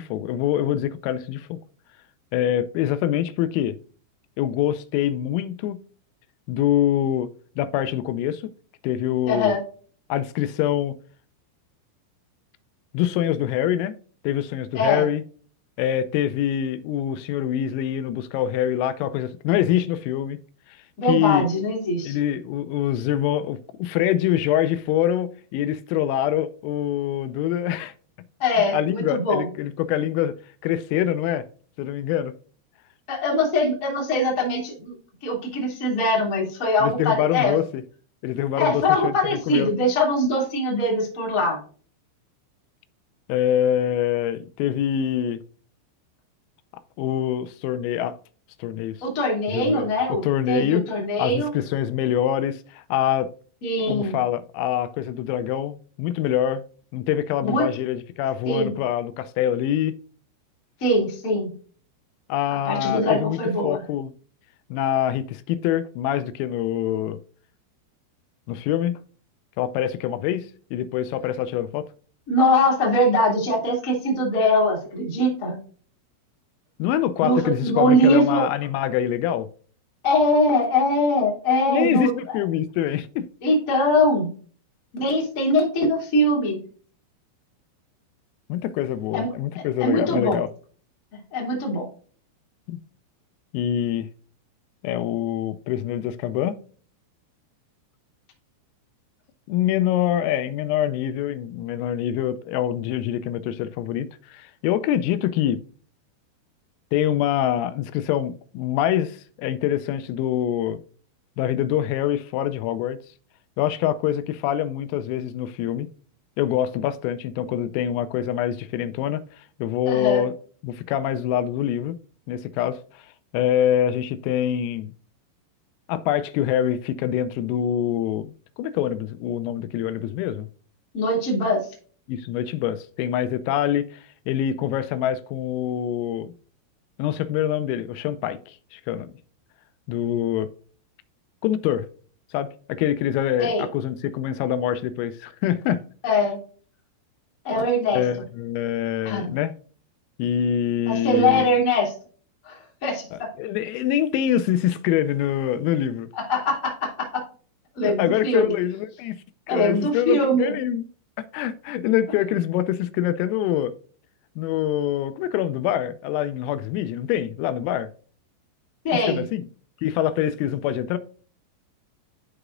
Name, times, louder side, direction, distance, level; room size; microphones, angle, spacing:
voice 1, 0.0-1.6 2.3-3.8 4.4-5.8 6.5-8.5 8.8-9.6 10.1-10.9 12.9-13.9 14.2-15.2 15.8-20.4 21.1-21.5 22.0-27.9 28.6-30.4 30.6-31.5 31.8-32.4 36.8-37.8 38.2-39.7 43.3-45.4 47.0-48.2 48.6-49.0 49.5-49.8 50.1-50.8 51.2-53.3 53.9-56.6 56.9-59.9 62.3-64.1 64.7-67.2 68.5-69.0 69.6-71.9 76.8-79.5 81.7-83.3 88.5-90.5 92.7-92.8 93.5-94.1 94.8-96.6 99.5-105.6 106.9-110.8 111.4-113.0 113.6-115.9 116.4-119.2 119.6-120.3 120.6-122.0 122.3-123.0 123.3-124.9 125.9-128.3 128.6-130.5 132.1-133.9 134.3-136.3 137.0-139.1 139.9-140.5 141.4-141.9 142.3-145.8 147.9-149.5 150.2-151.5 153.1-156.1 157.8-159.2 159.5-160.9 161.2-163.7 164.4-167.9 168.9-169.5 169.8-171.0, left 11 dB, 90° left, 3.3 m, -25 dB
voice 2, 9.3-9.6 14.7-15.0 21.0-22.1 28.4-29.5 33.1-34.9 35.2-37.5 38.6-41.6 49.0-51.5 53.6-54.2 57.4-57.6 58.4-58.8 60.8-61.5 62.5-63.8 72.3-75.6 77.2-78.4 80.0-82.4 83.4-84.3 84.9-86.6 89.1-89.3 89.8-90.4 91.3-91.9 119.8-120.2 130.9-131.7 143.4-143.7 146.0-146.4 147.4-148.0 149.0-149.3 150.9-151.9 152.4-153.0 156.3-157.2 157.7-158.5 159.5-160.5 168.8-169.2, left 1 dB, 40° left, 1.1 m, -22 dB
12.0 x 4.8 x 2.5 m
omnidirectional pair, 5.9 m